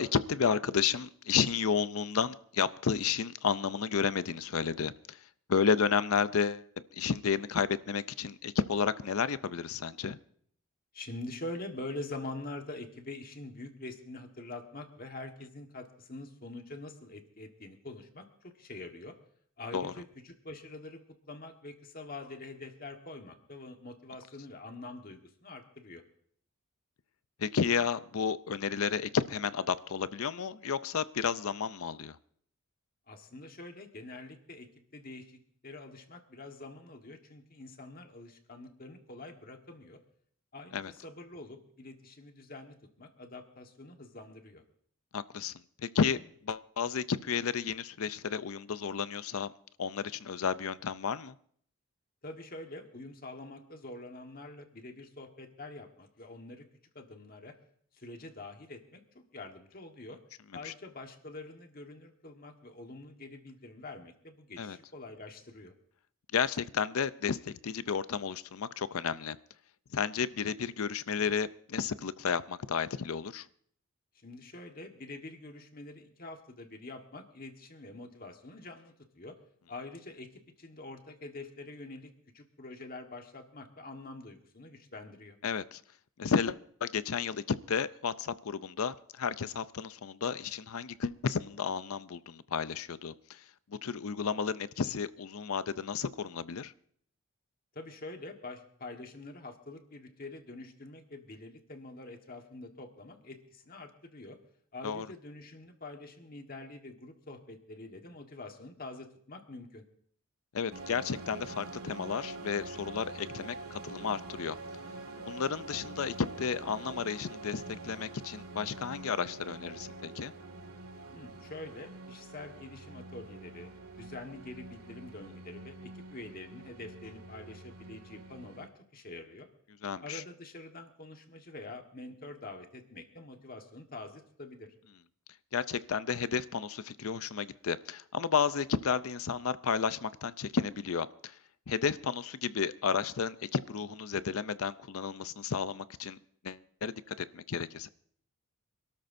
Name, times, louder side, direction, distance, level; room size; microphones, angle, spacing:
voice 1, 0.0-5.2 5.5-6.7 6.9-10.2 19.7-19.9 27.4-32.2 40.7-40.9 45.1-45.5 45.8-49.5 49.8-51.3 60.6-60.7 64.6-64.8 66.3-69.4 69.9-73.5 85.4-85.8 86.2-93.4 93.7-96.7 104.8-105.1 110.5-114.6 115.2-120.3 129.8-130.2 135.5-141.3 141.7-146.2 146.4-147.9, left 6 dB, 70° left, 0.5 m, -32 dB
voice 2, 10.9-19.1 19.6-21.0 21.3-26.0 33.1-34.7 34.9-35.4 35.6-40.0 40.5-44.6 52.2-56.7 56.9-57.5 58.0-60.2 60.5-65.7 74.2-79.4 79.7-80.3 80.6-85.4 97.7-104.4 104.7-109.8 121.1-123.7 124.0-129.5 130.0-134.7, left 2 dB, 40° left, 1.4 m, -45 dB
sound 1, 110.7-128.7, right 2 dB, 80° right, 1.9 m, -45 dB
26.5 x 13.0 x 2.6 m
head